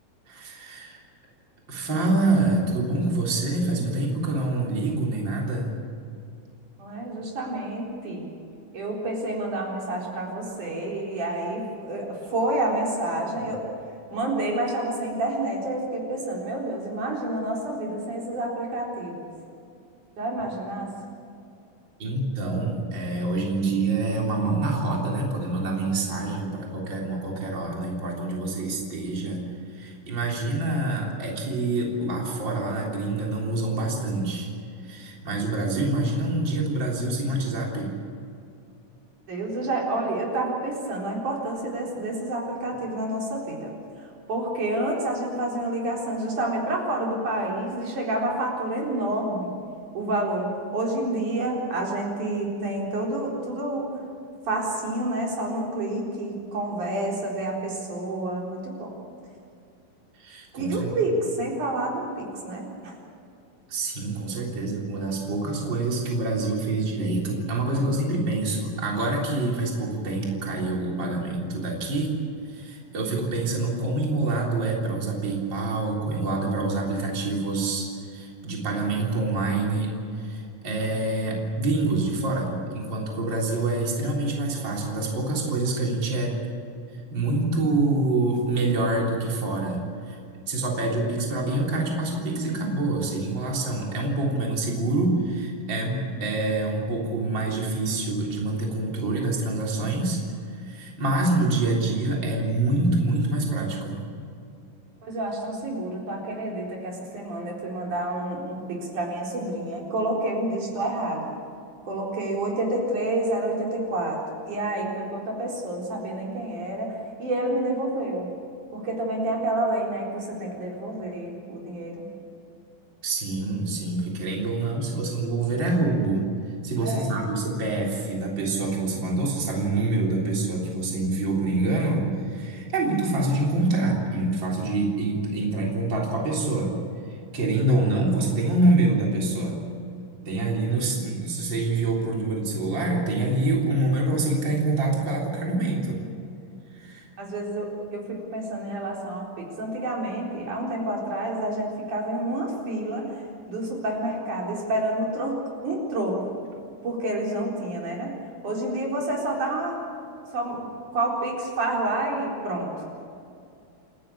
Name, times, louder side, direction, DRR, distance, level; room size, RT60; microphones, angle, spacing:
voice 1, 0.3-1.0 1.7-5.7 22.0-29.4 29.7-34.5 34.8-37.9 60.2-60.9 63.7-72.2 72.5-79.9 80.2-86.4 87.1-89.8 90.1-90.2 90.5-100.2 100.5-103.9 123.0-126.2 126.6-136.7 137.3-139.7 140.3-146.0 146.7-147.0, right 2 dB, 30° right, -2 dB, 4.0 m, -26 dB
voice 2, 6.8-8.3 8.7-13.6 14.1-19.3 20.2-20.9 39.3-43.7 44.0-49.5 49.9-50.5 50.7-54.0 54.5-58.9 60.6-63.0 105.0-111.3 111.8-118.3 118.7-122.0 126.8-127.2 147.2-156.3 156.8-158.2 158.4-159.8 160.3-163.0, right 1 dB, 60° right, -2 dB, 5.6 m, -29 dB
29.0 x 14.5 x 8.5 m, 2.5 s
omnidirectional pair, 4.0 m